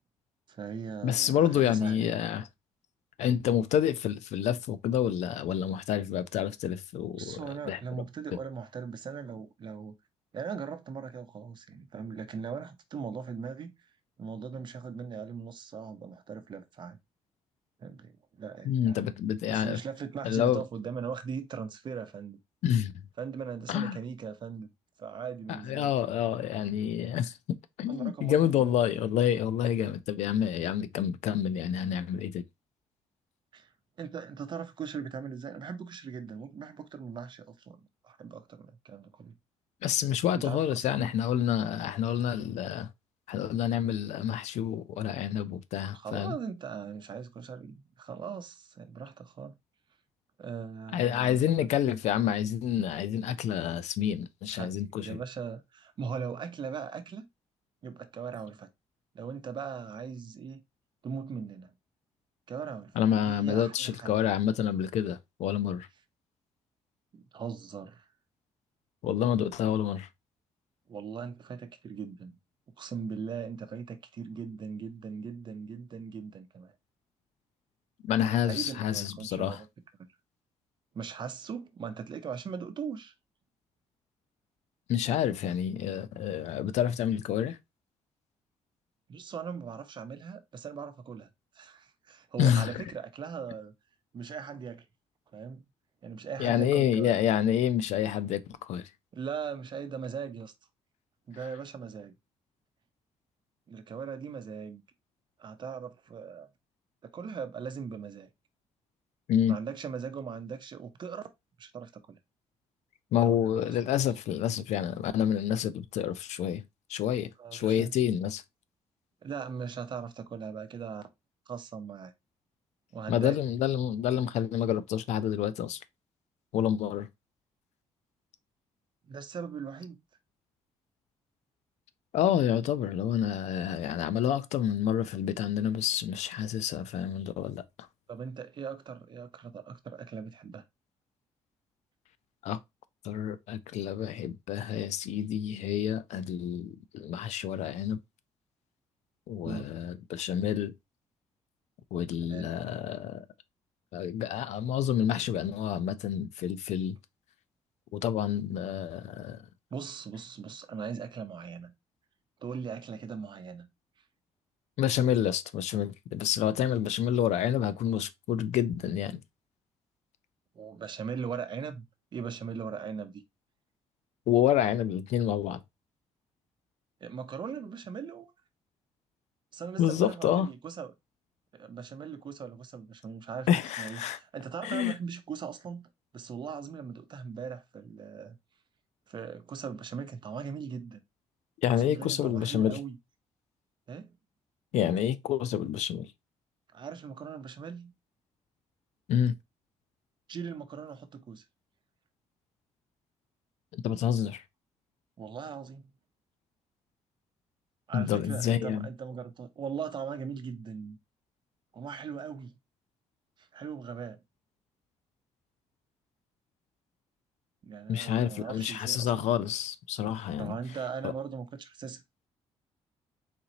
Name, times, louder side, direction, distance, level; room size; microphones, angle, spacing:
voice 1, 0.5-2.2 7.1-10.0 10.3-13.9 14.2-17.0 17.8-19.0 19.5-22.4 23.2-24.7 25.0-26.3 27.9-28.8 33.5-33.7 34.0-39.3 40.3-40.8 45.9-49.5 50.4-51.4 54.5-57.2 57.8-58.7 59.1-60.6 61.0-61.7 62.5-64.1 67.1-68.1 70.9-72.4 72.8-76.7 78.2-79.7 80.9-83.1 89.1-91.3 91.5-93.7 94.1-94.8 95.3-95.6 96.0-97.2 99.1-100.5 101.3-102.1 103.7-104.8 105.4-106.5 107.0-108.3 109.5-111.3 111.6-112.2 113.2-113.3 117.4-117.9 119.2-121.1 121.5-122.1 122.9-123.3 129.0-130.0 138.1-140.6 149.4-149.7 152.3-152.5 159.7-161.7 162.4-163.7 170.5-171.9 172.1-173.2 177.0-178.3 179.5-180.9 181.5-183.5 183.8-185.8 186.1-188.4 189.1-191.0 191.7-193.0 193.9-194.2 196.7-197.9 200.3-201.4 205.2-205.8 207.9-211.0 211.7-212.5 213.4-214.2 217.6-219.3 220.4-222.0, right 6 dB, 45° right, 0.7 m, -39 dB
voice 2, 1.0-2.5 3.2-7.4 7.7-7.8 18.6-19.8 20.2-20.6 22.6-22.9 23.7-24.0 25.5-27.4 27.8-32.4 39.8-42.9 43.3-46.4 50.9-55.2 63.0-65.9 69.0-70.1 78.0-79.6 84.9-87.6 92.4-92.7 96.4-98.8 109.3-109.6 113.1-116.6 116.9-118.4 123.1-125.8 126.5-127.1 132.1-137.6 142.4-142.6 143.0-148.0 149.3-150.7 151.9-153.2 153.9-157.0 157.9-159.4 164.8-169.2 174.3-175.6 179.8-180.5 183.5-184.2 184.6-184.9 191.6-192.8 194.7-196.1 199.1-199.3 203.7-204.4 207.9-208.9 217.9-220.5, left 10 dB, 85° left, 0.5 m, -28 dB
4.2 x 3.9 x 2.9 m
cardioid pair, 125°, 11 cm